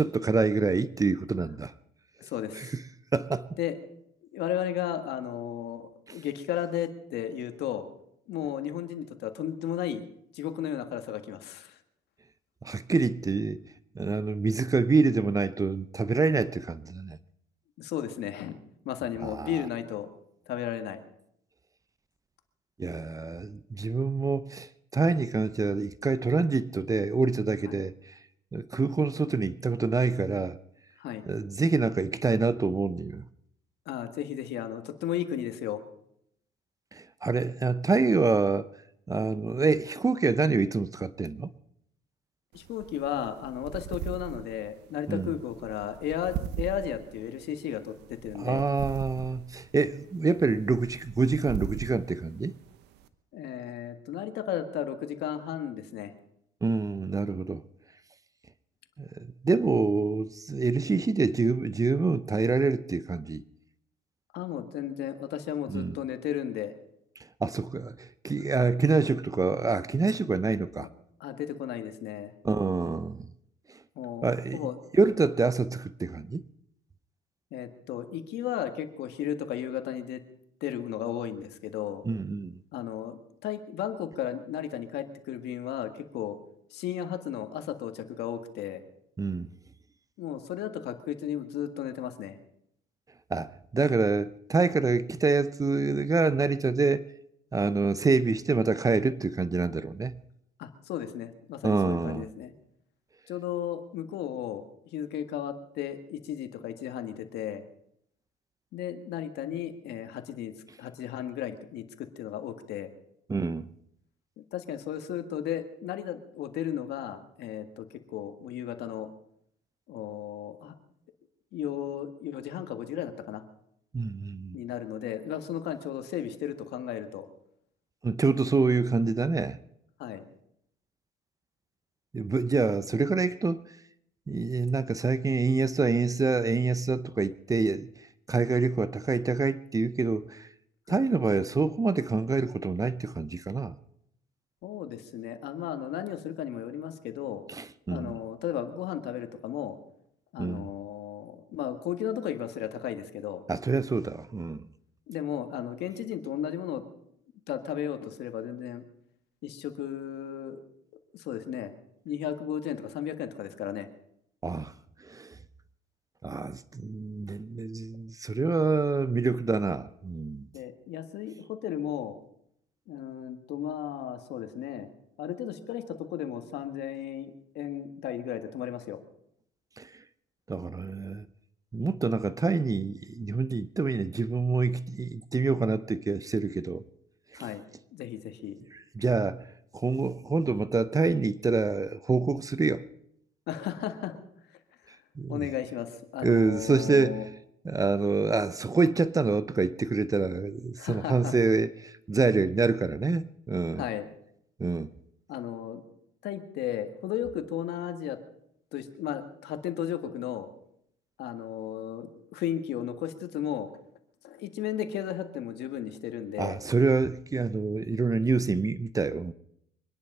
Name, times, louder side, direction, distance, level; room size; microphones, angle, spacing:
voice 1, 0.0-1.7 2.5-2.8 3.1-3.5 6.1-6.2 12.6-13.6 13.9-17.2 19.2-19.7 22.8-28.2 28.5-30.6 31.3-33.2 36.9-38.7 39.1-41.5 45.1-45.3 48.4-52.5 56.6-57.6 59.0-63.4 65.7-66.0 67.4-70.9 72.4-73.3 73.7-73.8 74.2-74.6 74.9-76.4 82.0-82.6 89.2-89.5 93.3-97.1 97.5-100.2 101.6-102.3 113.3-113.7 123.9-124.6 128.0-129.6 132.1-133.7 134.3-137.9 138.3-140.5 140.9-143.7 147.5-148.2 150.4-150.7 153.5-154.6 164.4-164.7 165.0-165.4 166.2-170.5 179.8-180.0 180.5-181.3 181.7-186.9 187.3-187.5 188.7-189.4 189.7-192.8 195.2-195.4 196.2-197.3 197.6-203.9 204.6-204.9 216.4-219.3, right 4 dB, 20° right, 0.6 m, -27 dB
voice 2, 2.2-2.7 3.6-3.8 4.3-7.9 8.3-10.0 10.3-11.8 17.8-18.6 18.9-20.1 20.5-21.0 27.7-27.8 31.0-31.3 33.9-35.8 42.5-48.6 53.3-56.1 64.3-66.7 70.8-70.9 71.2-72.3 74.0-74.8 77.5-80.2 80.6-82.0 82.7-86.4 86.7-88.8 90.2-92.4 100.6-102.5 103.3-107.6 108.7-112.9 114.4-119.1 119.9-120.8 121.5-123.4 124.5-127.3 130.0-130.3 140.9-141.0 144.6-147.4 147.9-149.8 150.3-153.4 155.1-156.8 157.5-158.8 159.4-160.6 161.1-161.7 162.1-163.9 170.5-172.2 172.9-174.9 175.2-179.0 187.4-187.6 187.9-188.6 193.5-194.2 194.9-195.0 195.3-197.2 200.8-201.4 203.8-204.1 205.3-205.8 206.2-208.2 208.7-210.5 211.2-213.7 214.2-216.6, left 10 dB, 75° left, 1.7 m, -34 dB
sound 1, 42.5-53.1, right 9 dB, 85° right, 1.0 m, -40 dB
24.5 x 10.5 x 5.5 m
cardioid pair, 110°, 17 cm